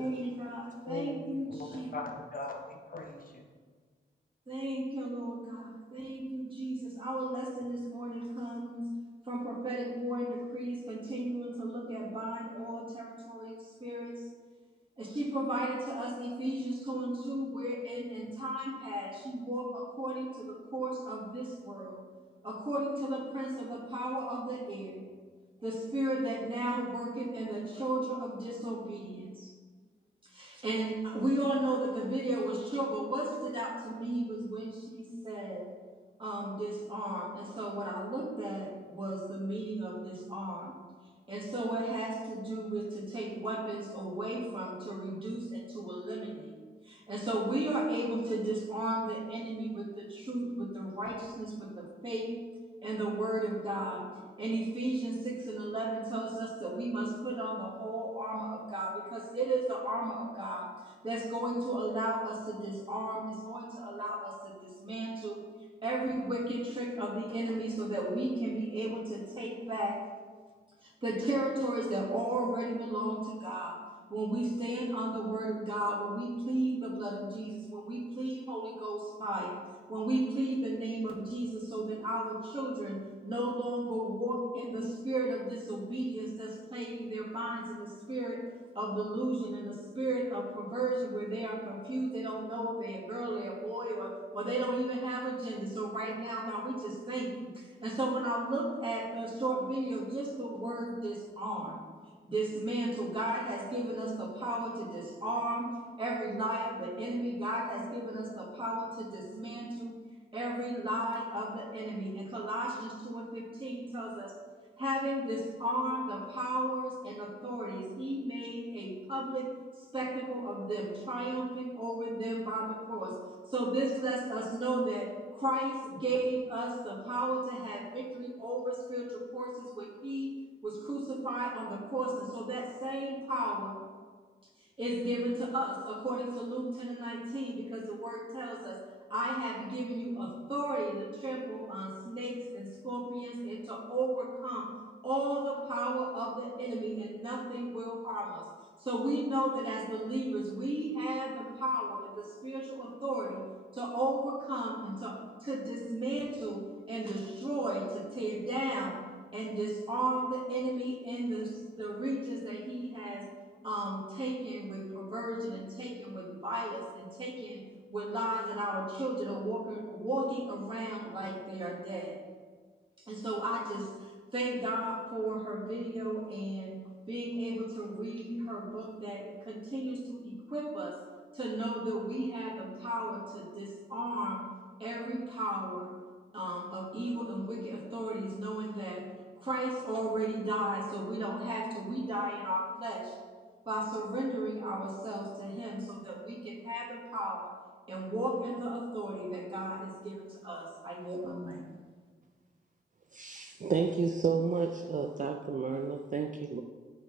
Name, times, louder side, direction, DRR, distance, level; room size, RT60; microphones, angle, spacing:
voice 1, 0.0-1.9 4.5-8.9 9.3-14.2 15.0-22.0 22.4-25.0 25.6-29.5 30.3-35.7 36.2-40.8 41.3-46.6 46.9-52.3 52.8-54.1 54.4-60.7 61.0-65.4 65.8-70.0 70.8-73.8 74.1-79.6 79.9-88.4 88.8-101.8 102.2-110.0 110.3-114.3 114.8-119.5 119.9-123.2 123.5-130.3 130.6-133.8 134.8-138.8 139.1-144.7 145.0-148.5 148.8-153.4 153.7-159.1 159.3-163.3 163.6-167.6 167.9-172.2 173.1-176.8 177.1-181.0 181.3-184.5 184.8-186.0 186.3-189.1 189.4-193.2 193.7-197.5 197.9-201.6, right 1 dB, 25° right, -3 dB, 1.6 m, -35 dB
voice 2, 0.8-3.4, left 2 dB, 45° left, 2 dB, 0.9 m, -40 dB
voice 3, 203.1-206.6, right 5 dB, 40° right, 4 dB, 0.4 m, -31 dB
12.5 x 4.2 x 3.2 m, 1.5 s
wide cardioid pair, 130°, 19 cm